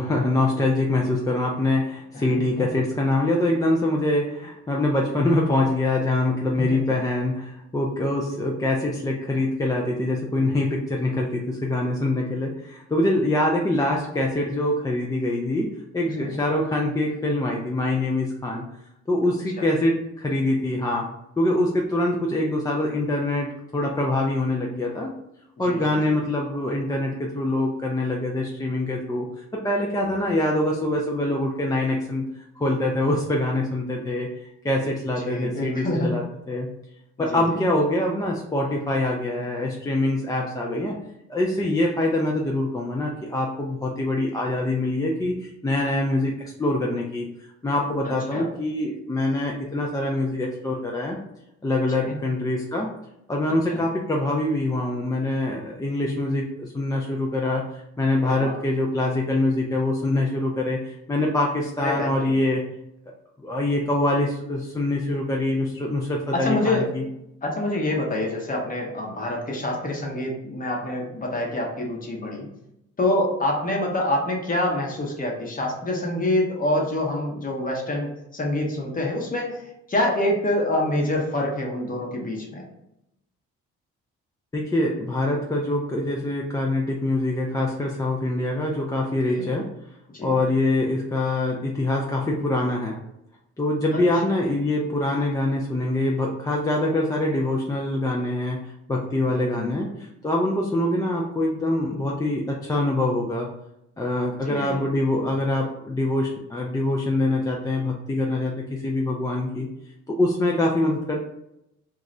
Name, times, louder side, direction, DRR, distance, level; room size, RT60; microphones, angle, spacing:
voice 1, 0.0-15.7 15.9-18.6 19.1-21.1 21.4-23.5 23.7-25.1 25.6-36.7 37.2-41.0 41.3-47.3 47.6-51.2 51.6-52.9 53.3-62.6 63.4-67.0 84.5-89.7 90.2-93.0 93.6-103.5 104.0-109.7 110.1-111.2, left 1 dB, 10° left, -2 dB, 0.3 m, -24 dB
voice 2, 25.6-26.2 35.2-36.2 37.3-37.4 41.6-41.7 48.0-48.5 52.0-52.2 53.7-53.8 58.2-58.5 61.8-62.4 66.3-66.9 67.4-72.5 73.0-79.6 79.9-82.6 89.3-89.6 90.1-90.4 93.9-94.0 99.3-100.0 104.4-104.8, left 1 dB, 30° left, -1 dB, 0.8 m, -26 dB
2.3 x 2.0 x 3.7 m, 0.83 s
cardioid pair, 90°, 30 cm